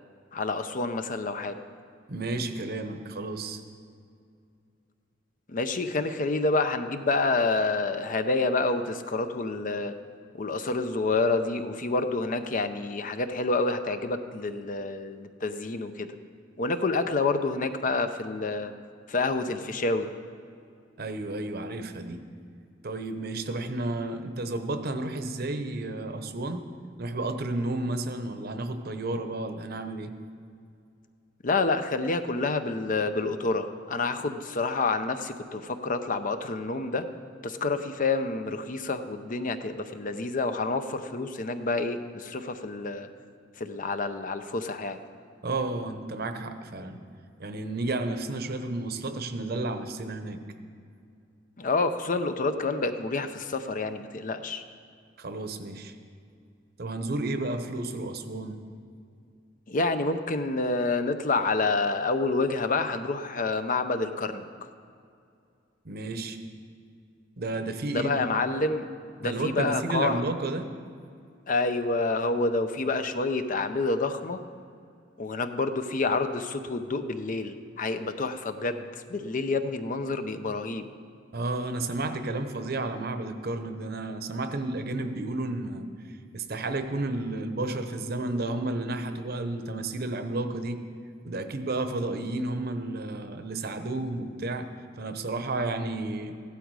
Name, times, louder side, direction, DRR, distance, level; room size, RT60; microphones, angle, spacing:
voice 1, 0.3-1.6 5.5-9.9 10.4-16.1 16.6-18.7 19.1-20.1 31.4-37.0 37.4-43.1 43.6-45.0 51.6-54.6 59.7-64.7 67.9-68.9 69.2-70.2 71.5-74.4 75.2-80.8, left 3 dB, 45° left, 9 dB, 0.6 m, -28 dB
voice 2, 2.1-3.6 21.0-22.2 22.8-26.6 27.0-30.1 45.4-47.0 47.4-50.4 55.2-55.9 56.8-58.6 65.8-66.4 67.4-68.4 69.2-70.7 81.3-90.8 91.2-94.7 95.0-96.4, right 2 dB, 55° right, 8 dB, 0.9 m, -32 dB
15.0 x 12.0 x 4.8 m, 2.4 s
head